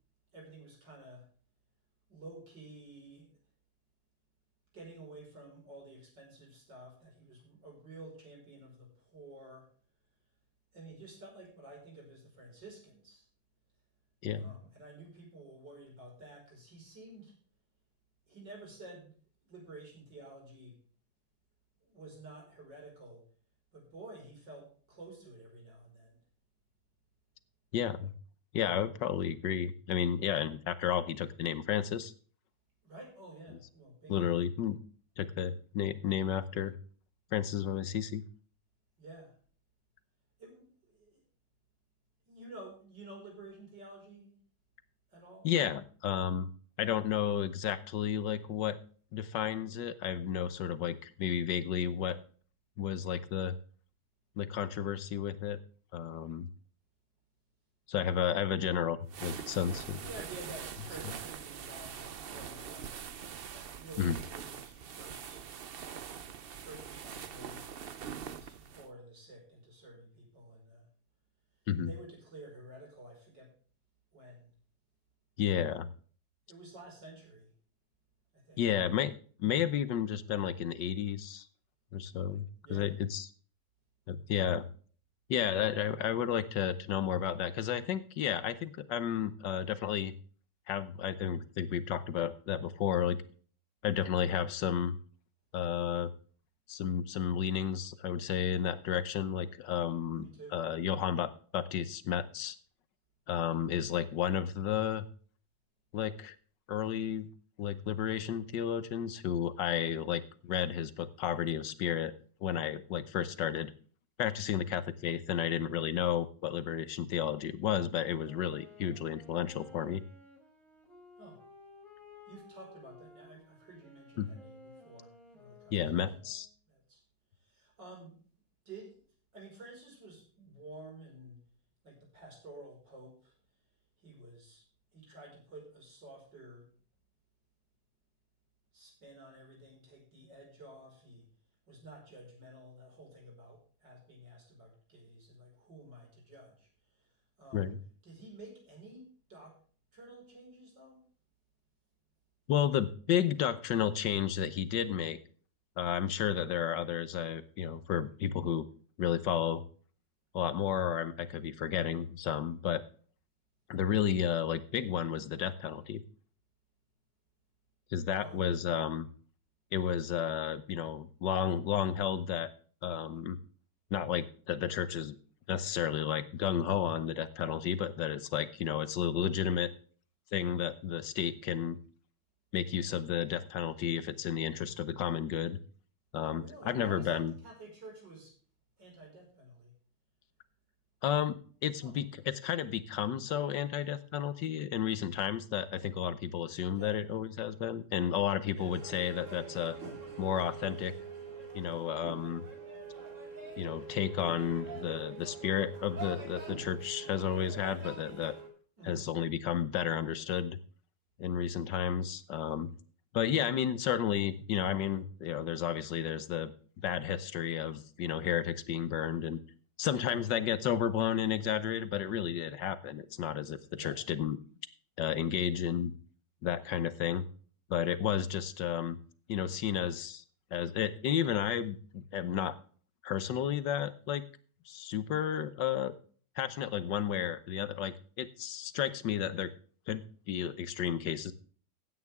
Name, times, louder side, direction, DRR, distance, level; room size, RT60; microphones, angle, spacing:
voice 1, 0.3-1.3 2.1-3.3 4.7-9.7 10.7-13.3 14.4-17.3 18.3-19.2 19.4-20.8 21.8-23.2 23.7-26.2 32.8-34.3 39.0-39.3 40.4-41.2 42.3-44.4 45.1-45.5 60.0-63.0 63.5-65.4 66.5-67.7 68.3-70.9 71.8-73.5 74.1-74.5 76.5-77.5 78.3-78.6 82.6-82.9 100.1-100.6 121.2-121.4 122.3-126.1 126.7-127.0 127.4-128.2 128.7-129.0 129.3-131.4 131.8-133.3 134.0-134.6 134.9-136.7 138.7-141.3 141.7-146.7 146.9-147.1 147.4-147.7 148.0-149.5 149.9-151.0 168.2-168.4 186.3-188.3 188.8-189.7 191.8-192.0 196.7-197.0 198.5-198.7 208.8-209.1 219.9-220.2 223.7-224.0, right 2 dB, 80° right, 0 dB, 6.1 m, -51 dB
voice 2, 27.7-28.1 28.5-32.1 34.1-34.8 35.2-36.8 37.3-38.2 45.4-46.5 46.8-48.8 49.1-52.2 52.8-53.5 54.4-55.6 55.9-56.5 57.9-60.0 64.0-64.2 71.7-71.9 75.4-75.9 78.6-79.1 79.4-81.5 81.9-83.3 84.1-84.7 85.3-90.1 90.7-93.2 93.8-95.0 95.5-96.1 96.7-102.6 103.3-105.1 105.9-106.3 106.7-107.3 107.6-112.1 112.4-113.7 114.2-120.0 124.2-124.3 125.7-126.5 147.5-147.8 152.5-155.2 155.8-158.7 159.0-159.6 160.3-162.8 163.7-166.0 167.9-169.1 169.7-172.5 172.8-173.4 173.9-175.2 175.5-179.7 180.3-181.8 182.5-185.6 186.1-187.3 191.0-199.8 200.2-200.9 201.5-202.4 203.6-208.4 208.8-210.6 211.2-212.7 213.1-216.5 216.8-219.4 219.8-224.4 225.0-225.9 226.4-227.3 227.7-229.0 229.3-230.2 230.5-232.6 233.0-234.2 234.7-235.9 236.4-239.5 239.9-241.3, left 9 dB, 80° left, 14 dB, 1.5 m, -32 dB
sound 1, 59.1-68.9, right 8 dB, 60° right, 0.6 m, -44 dB
Wind instrument woodwind instrument, 118.2-126.5, left 3 dB, ahead, 3.5 m, -56 dB
sound 2, 198.6-208.5, right 4 dB, 45° right, 2.9 m, -44 dB
15.5 x 9.6 x 3.6 m, 0.43 s
omnidirectional pair, 1.9 m